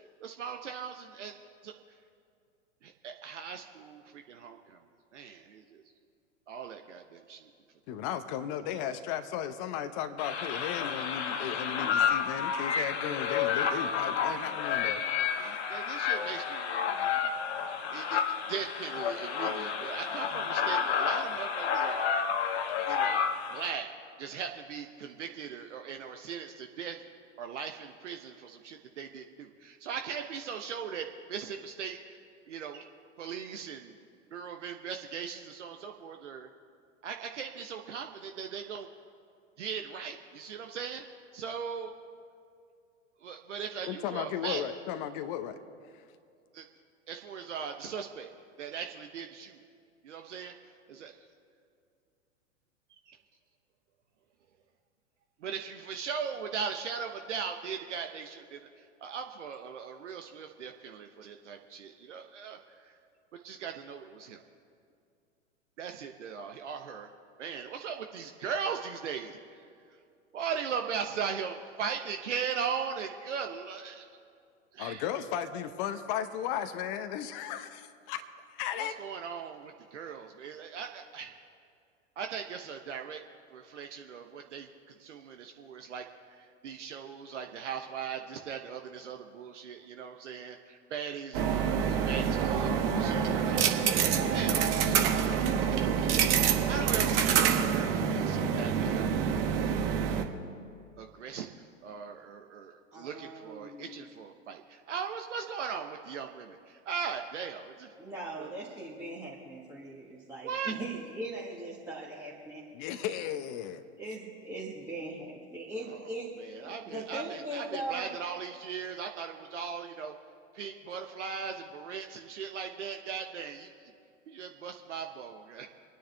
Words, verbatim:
The small towns and, and to, high school freaking homecomings, man, it's just all that goddamn shit. Yeah, when I was coming up, they had straps on. Somebody talked about putting hands on me underneath the seat, man. The kids had guns. They was they was probably playing out the window. Man, this shit makes me dead penalty is immediate. But I come from a state where a lot of motherfuckers are, you know, black, just have to be convicted or, or, and or sentenced to death or life in prison for some shit that they didn't do. So I can't be so sure that Mississippi State, you know, police and Bureau of Investigations and so on and so forth are, I, I can't be so confident that they go get it right. You see what I'm saying? So, but, but if I do talking about get what right? Talking about get what right? The, as far as uh, the suspect that actually did the shooting, you know what I'm saying? Is that? But if you for sure, without a shadow of a doubt, did the goddamn shit, then I'm for a, a real swift death penalty for that type of shit, you know. Uh, but just got to know it was him. That's it, that, uh, or her. Man, what's up with these girls these days? All these little bastards out here fighting and carrying on and good. Oh, the girls' fights be the funnest fights to watch, man. What's going on with the girls, man? I, I, I think it's a direct reflection of what they consuming as far as like these shows, like the Housewives, this, that, the other, this other bullshit. You know what I'm saying? Baddies, baddies, bullshit. Aggressive or, or, or looking for, itching for a fight. Oh, what's, what's going on with the young women? Ah, damn. No, that shit been happening for years. Like, it ain't just started happening. Yeah. It's, it's been happening. It, it, Man, I've been, I've been, I've been blinded all these years. I thought it was all, you know, pink butterflies and barrettes and shit like that. God dang, you, you just busted my ball, man.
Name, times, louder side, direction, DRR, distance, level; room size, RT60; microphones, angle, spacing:
voice 1, 0.2-1.4 1.6-1.8 2.8-4.8 5.1-5.8 6.5-7.5 7.9-8.0 11.3-11.4 15.4-17.2 17.6-18.2 18.5-22.5 22.8-23.2 23.5-23.9 24.2-27.0 27.4-32.2 32.5-32.8 33.2-33.9 34.3-36.5 37.0-38.9 39.6-41.0 41.3-41.9 43.2-44.6 46.5-46.6 47.1-48.3 48.6-49.6 50.0-50.5 50.9-51.2 52.9-53.2 55.4-62.9 63.3-64.4 65.8-67.1 67.4-69.6 70.3-74.1 74.7-75.0 78.8-81.4 82.2-83.2 83.5-84.7 85.0-86.0 86.4-95.5 96.7-99.2 101.0-101.5 101.8-107.9 108.4-108.5 110.4-110.7 115.9-116.0 116.4-120.1 120.5-123.9 124.3-125.7, right 6 dB, 70° right, 4 dB, 1.0 m, -39 dB
voice 2, 7.9-15.0 43.9-45.6 74.8-78.2 78.5-78.9 112.7-113.8, left 10 dB, 40° left, 9 dB, 0.9 m, -35 dB
sound 1, 10.2-23.7, left 7 dB, 60° left, 1.3 m, -30 dB
sound 2, 91.3-100.2, right 7 dB, 50° right, 1.3 m, -27 dB
voice 3, 102.9-103.8 108.0-112.6 114.0-116.4 116.7-118.2, right 1 dB, 5° right, -7 dB, 1.7 m, -40 dB
27.5 x 10.0 x 3.4 m, 2.3 s
figure-of-eight pair, 100°, 38 cm